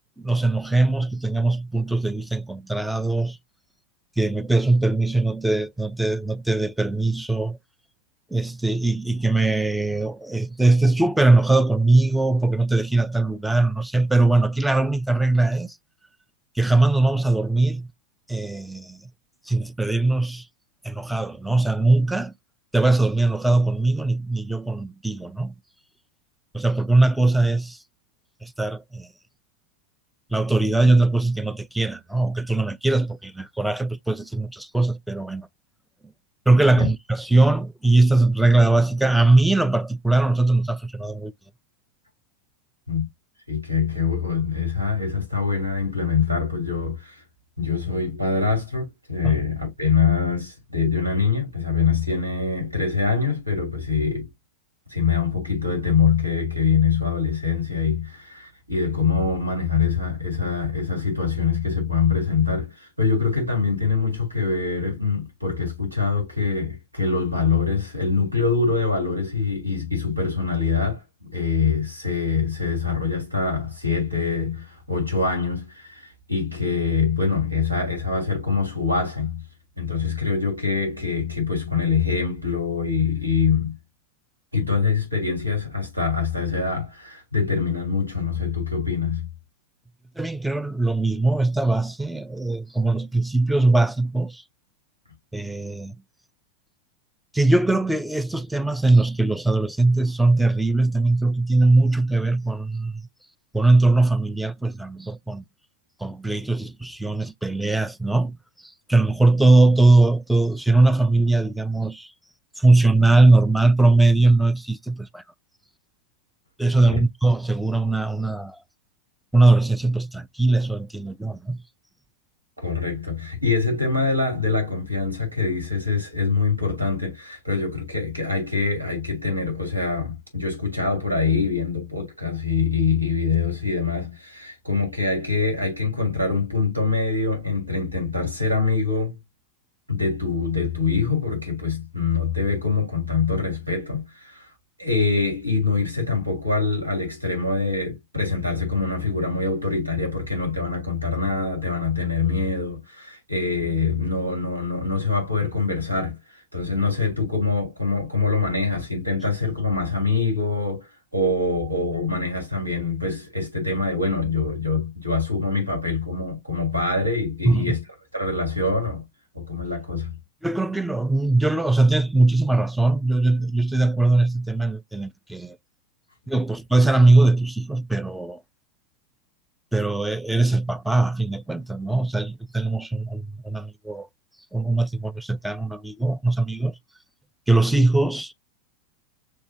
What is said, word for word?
nos enojemos, que tengamos puntos de vista encontrados, que me pidas un permiso y no te, no te, no te dé permiso, este, y, y que me este, estés súper enojado conmigo porque no te dejé ir a tal lugar, no sé, pero bueno, aquí la única regla es que jamás nos vamos a dormir eh, sin despedirnos enojados, ¿no? O sea, nunca te vas a dormir enojado conmigo ni, ni yo contigo, ¿no? O sea, porque una cosa es estar eh, la autoridad y otra cosa es que no te quieran, ¿no? O que tú no me quieras, porque en el coraje pues puedes decir muchas cosas, pero bueno. Creo que la comunicación y esta regla básica, a mí en lo particular, a nosotros nos ha funcionado muy bien. Sí, que, que esa, esa está buena de implementar, pues yo, yo soy padrastro, eh, apenas de, de una niña, pues apenas tiene trece años, pero pues sí, sí me da un poquito de temor que, que viene su adolescencia y, y de cómo manejar esa, esa, esas situaciones que se puedan presentar. Pues yo creo que también tiene mucho que ver, porque he escuchado que, que los valores, el núcleo duro de valores y, y, y su personalidad eh, se, se desarrolla hasta siete, ocho años y que, bueno, esa, esa va a ser como su base. Entonces creo yo que, que, que pues con el ejemplo y, y, y todas las experiencias hasta, hasta esa edad determinan mucho. No sé, ¿tú qué opinas? Yo también creo lo mismo, esta base, eh, como los principios básicos, eh, que yo creo que estos temas en los que los adolescentes son terribles, también creo que tienen mucho que ver con, con un entorno familiar, pues a lo mejor con, con pleitos, discusiones, peleas, ¿no? Que a lo mejor todo, todo, todo, si en una familia, digamos, funcional, normal, promedio, no existe, pues bueno, eso de algún modo asegura una, una, una adolescencia pues tranquila, eso entiendo yo, ¿no? Correcto. Y ese tema de la, de la confianza que dices es, es muy importante, pero yo creo que, que hay que hay que tener, o sea, yo he escuchado por ahí viendo podcasts y, y, y videos y demás, como que hay que, hay que encontrar un punto medio entre intentar ser amigo de tu, de tu hijo, porque pues no te ve como con tanto respeto eh, y no irse tampoco al, al extremo de presentarse como una figura muy autoritaria porque no te van a contar nada, te van a tener miedo, eh, no, no, no, no se va a poder conversar. Entonces no sé tú cómo, cómo, cómo lo manejas, si intentas ser como más amigo o, o manejas también pues este tema de, bueno, yo, yo, yo asumo mi papel como, como padre y, y, y esta es nuestra relación o, o cómo es la cosa. Yo creo que lo, yo lo, o sea, tienes muchísima razón. Yo, yo, yo estoy de acuerdo en este tema en, en el que, digo, pues puedes ser amigo de tus hijos, pero, pero eres el papá a fin de cuentas, ¿no? O sea, tenemos un, un, un amigo, un, un matrimonio cercano, un amigo, unos amigos, que los hijos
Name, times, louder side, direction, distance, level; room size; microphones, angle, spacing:
voice 1, 0.2-3.4 4.2-7.6 8.3-15.8 16.6-17.9 18.3-19.0 19.5-20.5 20.8-22.3 22.7-25.5 26.5-27.8 28.4-29.1 30.3-35.5 36.5-41.3 49.2-49.3 90.2-94.4 95.3-96.0 97.3-103.1 103.5-105.4 106.0-108.4 108.6-112.1 112.6-115.2 116.6-118.6 119.3-121.6 167.4-167.6 170.4-175.6 176.3-178.4 179.7-184.1 184.5-186.8 187.5-188.3, right 2 dB, ahead, 0.4 m, -20 dB
voice 2, 43.5-47.2 47.6-54.3 54.9-79.4 79.8-83.8 84.5-89.3 116.9-117.0 122.6-139.2 139.9-144.5 144.8-167.8 168.1-169.0 169.3-170.2, left 4 dB, 85° right, 2.4 m, -24 dB
6.4 x 3.1 x 2.6 m
figure-of-eight pair, 90°, 0 cm